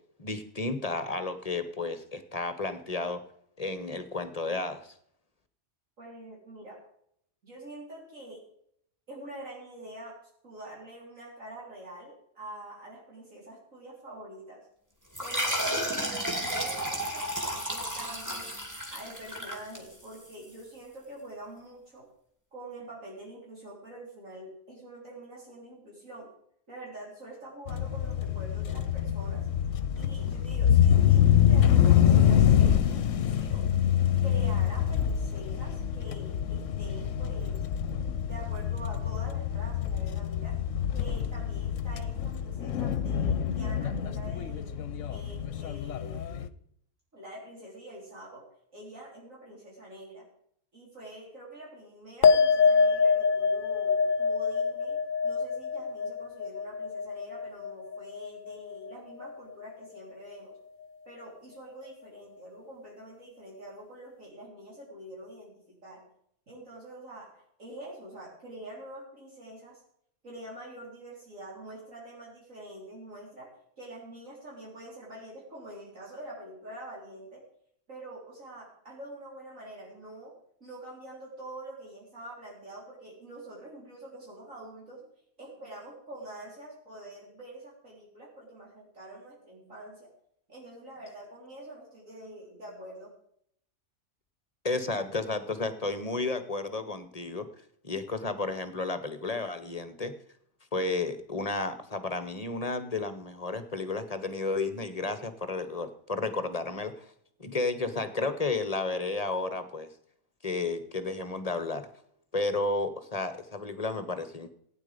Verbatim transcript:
distinta a lo que pues está planteado en el cuento de hadas. Pues mira, yo siento que es una gran idea tú darle una cara real a, a las princesas tuyas favoritas, pero obviamente afectando al personaje, porque yo siento que juegan mucho con el papel de la inclusión, pero al final eso no termina siendo inclusión. La verdad, solo está jugando con los recuerdos de las personas. Y yo te digo, si realmente crear a princesas que estén pues de acuerdo a todas las razas de la vida, que también está esta princesa de Diana, que es la de, eh, la de Princesa y el Sapo. Ella es una princesa negra y fue, creo que la primera princesa negra que tuvo, tuvo Disney. No sé si Jasmine se considera una princesa negra, pero no fue de las mismas culturas que siempre vemos. Pero hizo algo diferente, algo completamente diferente, algo con lo que las niñas se pudieron identificar. Entonces, o sea, es eso, o sea, crea nuevas princesas, crea mayor diversidad, muestra temas diferentes, muestra que las niñas también pueden ser valientes, como en el caso de la película La Valiente, pero, o sea, hazlo de una buena manera, no, no cambiando todo lo que ya estaba planteado, porque nosotros incluso que somos adultos, esperamos con ansias poder ver esas películas porque marcaron nuestra infancia. Entonces, la verdad, con eso no estoy de, de acuerdo. Exacto, exacto, o sea, estoy muy de acuerdo contigo. Y es que, o sea, por ejemplo, la película de Valiente fue una, o sea, para mí una de las mejores películas que ha tenido Disney. Gracias por, recor- por recordármelo. Y que de hecho, o sea, creo que la veré ahora, pues, que, que dejemos de hablar. Pero, o sea, esa película me pareció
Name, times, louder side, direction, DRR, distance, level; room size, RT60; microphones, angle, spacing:
voice 1, 0.2-3.2 3.6-4.9 94.6-97.5 97.8-100.1 100.7-107.1 107.4-109.9 110.4-111.9 112.3-114.5, left 3 dB, 30° left, 11 dB, 1.1 m, -32 dB
voice 2, 6.0-6.8 7.4-8.4 9.1-14.7 15.2-18.5 18.9-22.1 22.5-26.3 26.7-29.5 29.9-33.7 34.2-37.7 38.2-40.6 40.9-44.8 45.1-46.4 47.1-48.5 48.7-50.3 50.7-55.0 55.2-60.6 61.1-66.0 66.5-69.8 70.2-77.5 77.9-85.1 85.4-90.1 90.5-93.1, right 1 dB, 70° right, -5 dB, 4.1 m, -46 dB
sound 1, 15.1-20.3, equal, 15° right, 2.4 m, -32 dB
sound 2, 27.7-46.5, left 9 dB, 70° left, 1.1 m, -26 dB
sound 3, 52.2-58.9 59.2-59.8, left 5 dB, 45° left, 0.7 m, -26 dB
16.5 x 9.5 x 5.1 m, 0.69 s
omnidirectional pair, 1.4 m